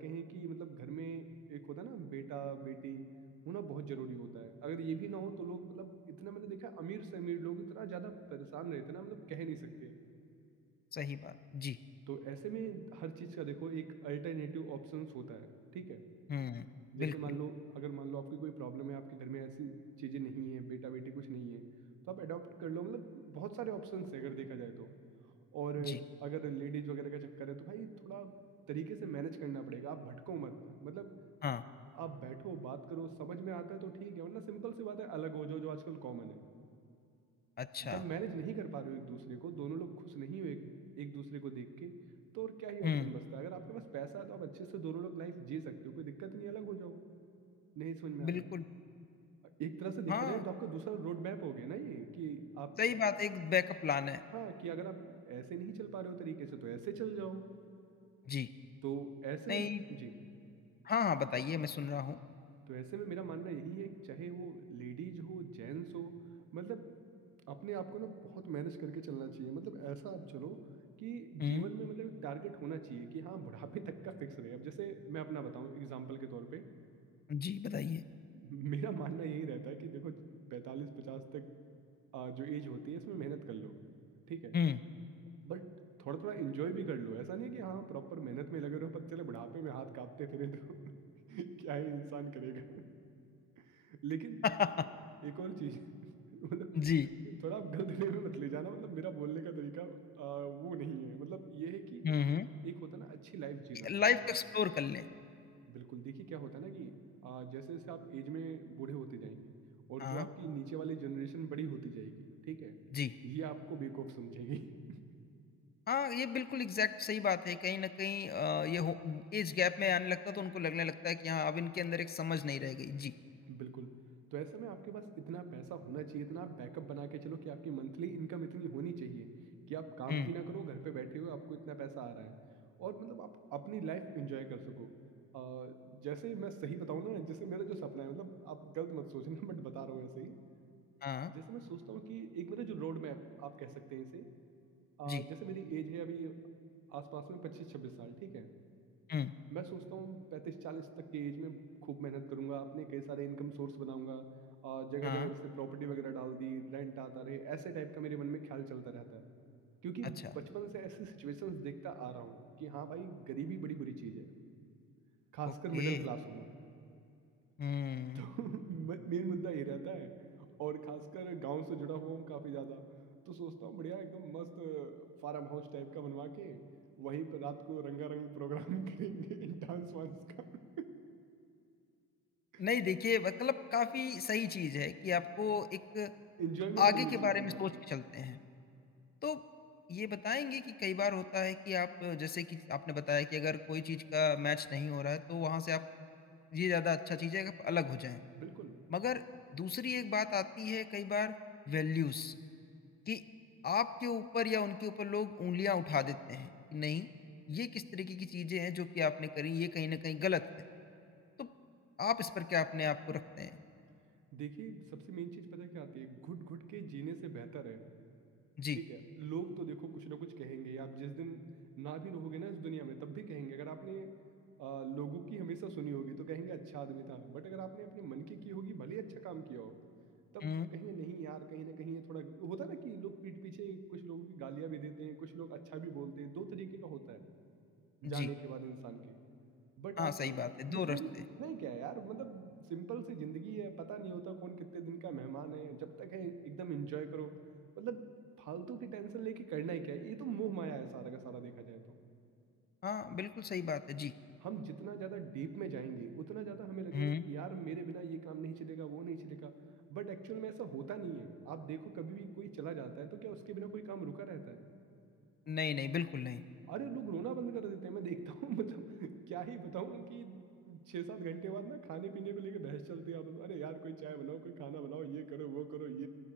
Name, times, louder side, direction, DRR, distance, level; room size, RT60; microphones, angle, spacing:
voice 1, 0.0-3.0 3.5-10.0 12.1-15.5 15.7-16.1 16.9-21.7 22.0-24.9 25.5-28.4 28.7-31.1 31.9-36.4 37.8-42.0 42.3-47.0 47.8-48.5 49.6-52.8 54.3-57.5 58.8-60.1 62.7-66.2 66.5-67.0 67.5-70.6 71.0-76.6 78.3-81.5 82.1-83.8 84.3-84.6 85.4-85.7 86.0-90.8 91.3-92.8 93.6-94.4 95.2-95.9 96.3-96.8 97.2-102.0 102.6-103.9 105.7-109.5 109.9-112.8 113.2-114.7 123.5-123.9 124.3-129.3 129.7-132.3 132.8-134.9 135.3-140.4 141.3-144.3 145.0-146.4 146.9-148.5 149.5-154.4 154.6-159.2 159.8-164.3 165.3-166.5 168.1-170.2 170.6-172.9 173.3-176.6 177.0-180.9 182.5-182.6 186.4-187.8 198.3-198.8 214.3-217.9 218.8-224.2 224.6-229.8 230.3-237.2 238.0-239.2 239.8-240.4 240.7-247.4 247.8-248.1 248.4-251.8 254.4-259.5 259.9-264.7 266.7-276.1, right 7 dB, 80° right, 9 dB, 0.9 m, -42 dB
voice 2, 10.9-11.8 16.3-16.7 17.0-17.1 25.9-26.0 31.4-31.6 37.6-38.0 42.8-43.1 48.2-48.6 50.1-50.4 52.8-54.2 58.3-58.5 59.5-59.8 60.8-62.2 71.4-71.7 77.3-78.0 84.5-84.8 94.4-94.9 96.7-97.1 102.0-102.5 103.8-105.1 110.0-110.3 112.9-113.1 115.9-123.1 130.1-130.3 141.0-141.3 145.1-145.2 149.1-149.3 155.0-155.3 165.7-166.0 167.6-168.2 182.6-186.1 186.8-188.4 189.2-189.4 189.9-195.8 196.5-198.2 198.9-199.2 199.5-201.4 201.7-202.3 203.1-203.2 203.6-207.1 207.5-210.5 211.4-211.5 212.0-213.6 218.6-218.8 230.4-230.7 238.0-238.3 240.0-241.0 252.8-254.1 256.9-257.2 265.5-266.4, left 7 dB, 35° left, 13 dB, 0.4 m, -34 dB
21.0 x 14.5 x 2.5 m, 2.5 s
cardioid pair, 90°, 30 cm